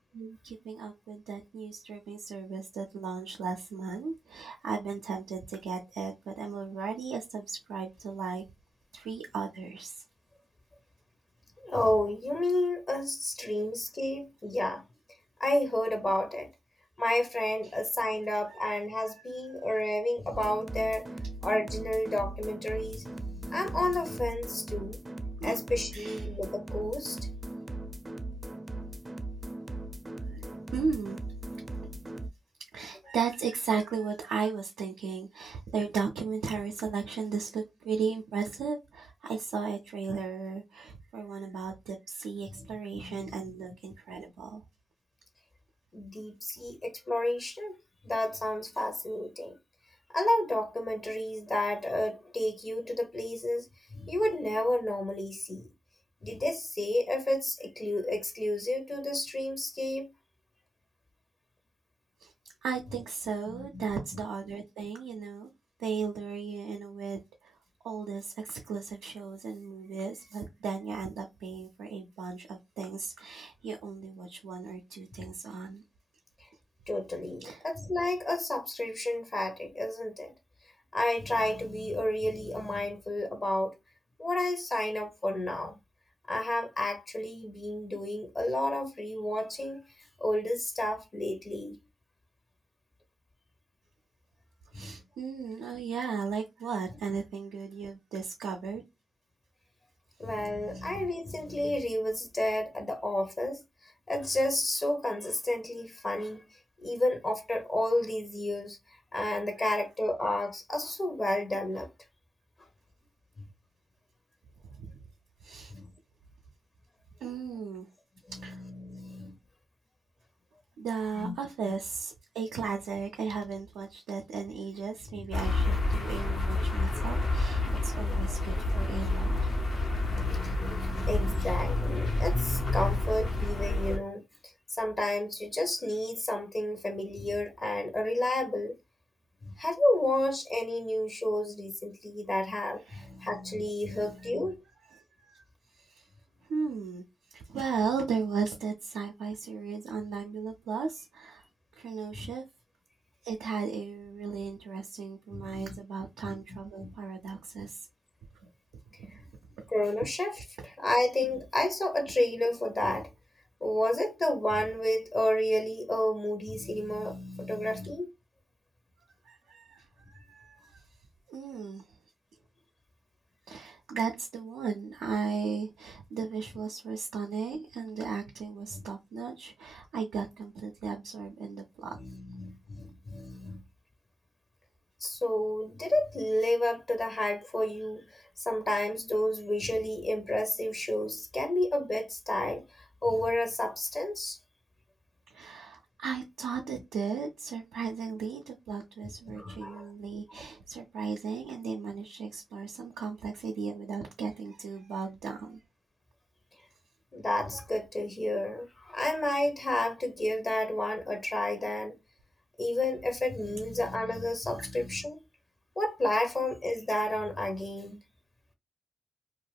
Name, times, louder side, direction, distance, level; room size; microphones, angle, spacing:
voice 1, 0.1-8.4 8.9-10.0 17.6-17.7 18.6-19.7 25.4-25.6 25.9-26.4 30.2-31.2 32.7-44.6 62.2-62.3 62.6-65.5 65.8-67.6 67.8-75.8 77.4-77.6 94.7-98.8 100.7-100.8 114.8-114.9 115.4-115.7 117.2-117.9 118.4-118.6 120.8-129.8 130.9-131.0 142.9-143.1 143.9-144.0 144.9-145.4 145.7-146.1 146.5-147.0 147.3-151.4 151.7-152.4 153.2-157.9 159.0-159.2 159.6-159.7 169.2-170.8 171.3-171.9 173.5-182.0 195.3-205.6, right 5 dB, 90° right, 0.4 m, -36 dB
voice 2, 11.6-14.8 15.4-16.5 17.0-21.1 21.4-25.0 25.4-27.2 42.9-43.3 45.9-47.8 48.0-49.5 50.1-53.7 53.9-55.7 56.2-60.1 63.5-63.8 76.9-80.3 80.9-83.7 84.2-85.7 86.3-89.8 90.2-91.8 94.7-94.9 100.2-103.6 104.1-106.5 106.8-108.8 109.1-111.9 115.7-115.8 118.8-119.4 121.2-121.3 130.1-134.2 134.7-138.7 139.5-144.6 152.2-152.3 155.3-155.8 156.3-156.9 159.7-160.4 160.8-163.1 163.6-168.1 182.3-183.6 185.0-194.4 199.3-199.8 207.1-212.0 212.6-215.2 215.8-218.0, left 1 dB, 40° left, 0.8 m, -31 dB
sound 1, 20.3-32.3, right 2 dB, 35° right, 0.5 m, -39 dB
sound 2, 125.3-134.0, left 2 dB, 70° left, 0.9 m, -29 dB
2.4 x 2.2 x 3.3 m
supercardioid pair, 45°, 0 cm